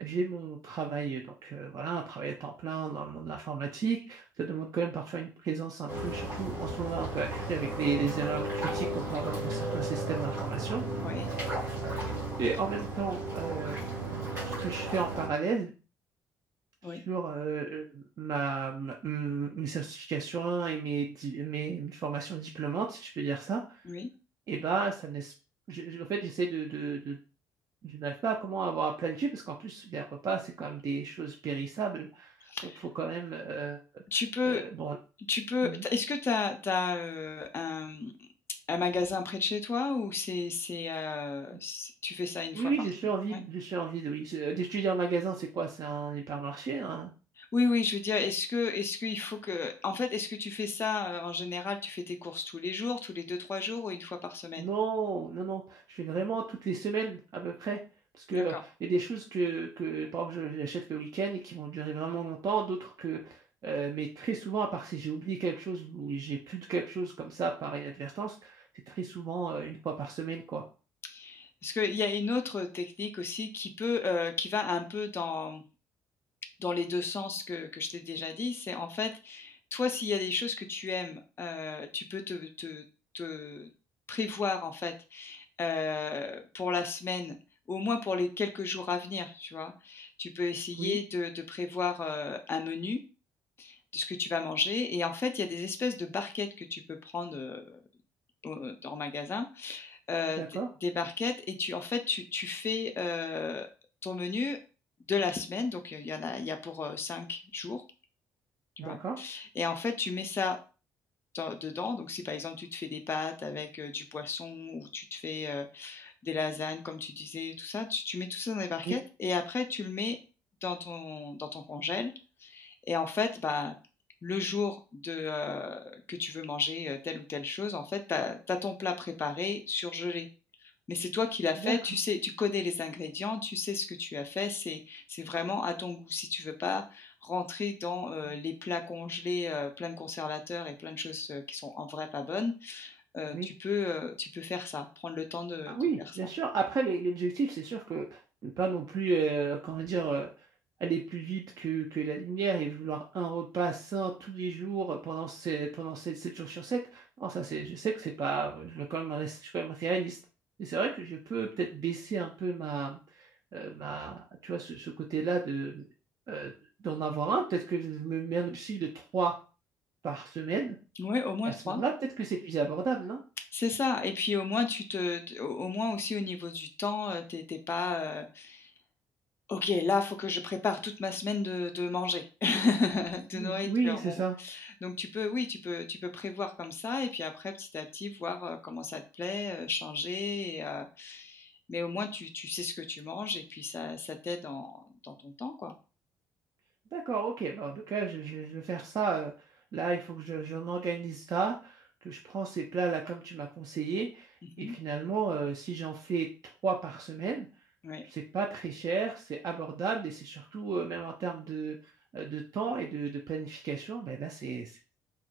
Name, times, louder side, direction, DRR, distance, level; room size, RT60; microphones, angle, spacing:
voice 1, 0.0-11.1 12.4-13.8 14.1-15.7 16.8-23.8 24.5-25.3 25.7-27.2 27.8-32.3 32.9-33.8 34.4-35.0 35.6-35.8 41.5-41.6 42.5-47.1 54.6-57.8 58.1-70.6 90.7-91.0 100.4-100.7 108.8-109.2 118.9-119.0 131.6-131.8 138.2-138.4 143.3-143.5 145.7-150.3 150.8-160.2 160.6-165.8 166.3-166.5 166.8-169.4 170.0-170.8 171.4-173.2 183.3-184.4 196.9-199.3 199.7-206.3 206.6-207.5 208.0-211.8 212.1-214.8, right 5 dB, 40° right, 2 dB, 0.4 m, -33 dB
sound 1, 5.9-15.3, right 2 dB, 85° right, 0.8 m, -34 dB
voice 2, 32.5-32.9 34.1-34.6 35.3-38.3 38.7-42.7 43.3-43.4 47.4-54.7 58.3-58.6 71.0-75.6 76.6-82.8 83.1-83.7 84.1-87.4 87.7-93.0 93.6-97.8 98.4-103.7 104.0-104.6 105.1-107.8 108.8-110.6 111.3-120.2 120.6-122.1 122.4-123.7 124.2-130.3 130.9-145.9 171.0-171.8 173.5-178.7 179.5-195.7 204.6-204.8 207.8-208.0, left 4 dB, 25° left, 6 dB, 0.4 m, -33 dB
2.2 x 2.0 x 2.8 m, 0.34 s
figure-of-eight pair, 45°, 9 cm